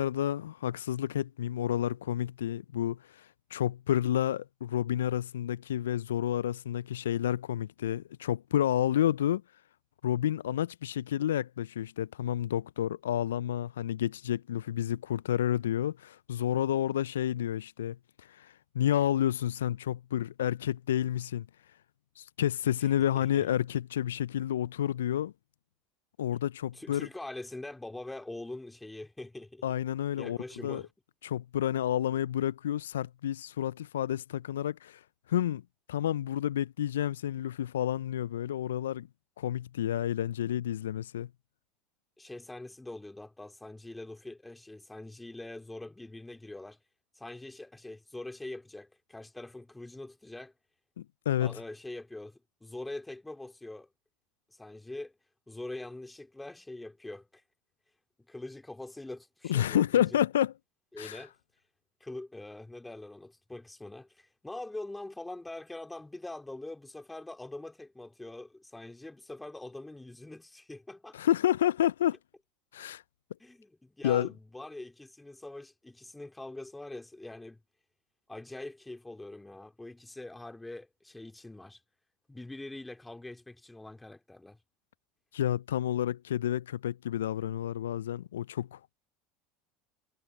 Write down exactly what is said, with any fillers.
da haksızlık etmeyeyim. Oralar komikti. Bu Chopper'la Robin arasındaki ve Zoro arasındaki şeyler komikti. Chopper ağlıyordu. Robin anaç bir şekilde yaklaşıyor işte. Tamam doktor ağlama hani geçecek, Luffy bizi kurtarır diyor. Zoro da orada şey diyor işte. Niye ağlıyorsun sen Chopper, erkek değil misin? Kes sesini ve hani erkekçe bir şekilde otur diyor. Orada Tü- Chopper Türk ailesinde baba ve oğlun şeyi aynen öyle, orada yaklaşımı. Chopper hani ağlamayı bırakıyor, sert bir surat ifadesi takınarak hım tamam burada bekleyeceğim seni Luffy falan diyor böyle. Oralar komikti ya, eğlenceliydi izlemesi. Şey sahnesi de oluyordu hatta Sanji ile Luffy e, şey Sanji ile Zoro birbirine giriyorlar. Sanji şey, şey Zoro şey yapacak. Karşı tarafın kılıcını tutacak. Evet. A- e, Şey yapıyor. Zoro'ya tekme basıyor Sanji. Zoro yanlışlıkla şey yapıyor. Kılıcı kafasıyla tutmuş oluyor kılıcın şeyine. Kılı, e, ne derler ona tutma kısmına. Ne yapıyorsun lan falan derken adam bir daha dalıyor. Bu sefer de adama tekme atıyor Sanji. Bu sefer de adamın yüzünü tutuyor. Ya Ya var ya ikisinin savaş, ikisinin kavgası var ya yani acayip keyif alıyorum ya. Bu ikisi harbi şey için var. Birbirleriyle kavga etmek için olan karakterler. ya tam olarak kedi ve köpek gibi davranıyorlar bazen. O çok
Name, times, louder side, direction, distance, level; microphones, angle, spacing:
voice 1, 0.0-9.4 10.0-21.5 22.2-25.3 26.2-27.1 29.6-30.8 31.2-35.0 35.3-35.6 35.9-39.1 39.4-41.3 51.0-51.6 59.5-60.5 61.0-61.3 71.1-72.2 72.7-73.0 74.0-74.3 85.3-88.9, left 11 dB, 80° left, 0.4 m, -30 dB
voice 2, 26.7-29.6 30.1-30.9 42.2-46.8 47.1-50.5 51.4-53.9 54.5-55.1 55.5-57.4 58.3-60.2 60.9-61.3 62.0-71.2 73.4-77.6 78.3-81.8 82.3-84.6, left 2 dB, 10° left, 2.3 m, -43 dB
hypercardioid pair, 75°, 0 cm